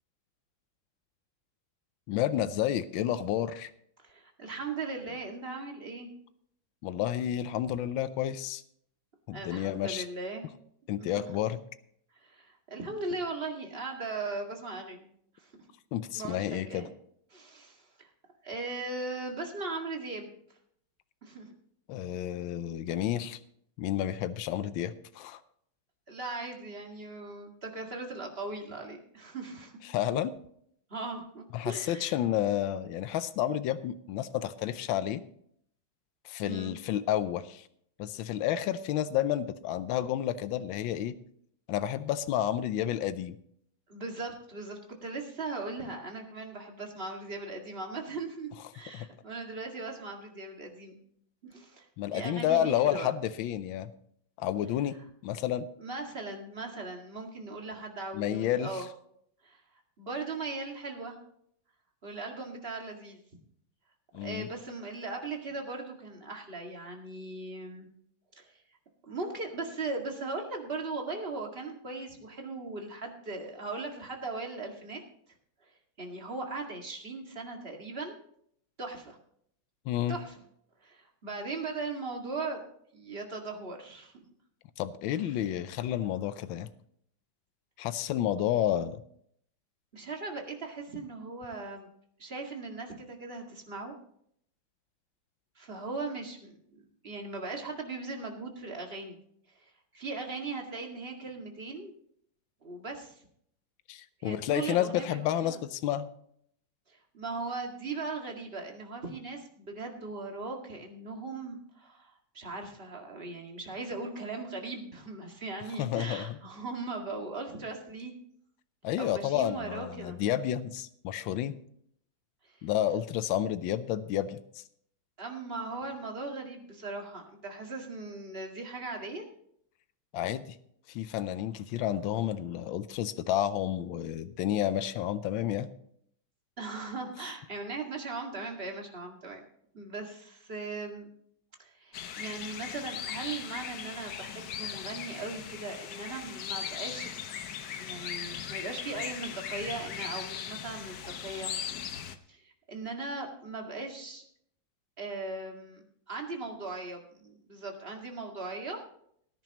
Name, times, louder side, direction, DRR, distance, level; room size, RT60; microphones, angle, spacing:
voice 1, 2.1-3.7 6.8-8.6 9.3-10.1 10.9-11.6 15.9-16.9 21.9-23.4 23.8-25.4 29.8-30.3 31.5-35.2 36.2-37.7 38.0-41.2 41.7-43.4 48.9-49.1 52.0-53.9 54.4-54.9 55.2-55.7 58.1-58.9 64.1-64.5 79.9-80.2 84.8-86.7 87.8-89.0 103.9-106.1 115.8-116.4 118.8-121.6 122.6-124.6 130.1-130.6 130.9-135.7, left 11 dB, 80° left, 13 dB, 1.4 m, -30 dB
voice 2, 4.0-6.1 9.3-10.5 12.1-15.0 15.3-15.5 16.1-16.9 17.3-18.1 18.4-20.4 21.2-21.5 26.1-29.7 30.9-32.2 36.4-36.7 43.9-50.9 51.4-51.9 52.1-53.1 55.8-58.9 59.4-59.6 60.0-61.2 62.0-63.2 64.2-67.9 68.4-68.5 69.0-75.0 76.0-78.2 78.8-79.2 80.1-80.3 80.8-82.6 82.9-84.1 89.9-91.9 92.2-93.9 95.6-96.6 97.0-99.2 99.6-101.9 102.6-103.2 104.2-105.6 107.1-118.1 119.0-120.2 122.6-122.7 125.2-129.3 136.6-139.4 139.7-141.1 141.6-147.2 147.6-151.5 152.3-154.2 155.0-155.8 156.1-158.8, right 3 dB, 30° right, 1 dB, 2.1 m, -38 dB
sound 1, 141.9-152.2, left 9 dB, 65° left, 1.3 m, -39 dB
18.5 x 10.5 x 3.0 m, 0.67 s
omnidirectional pair, 2.2 m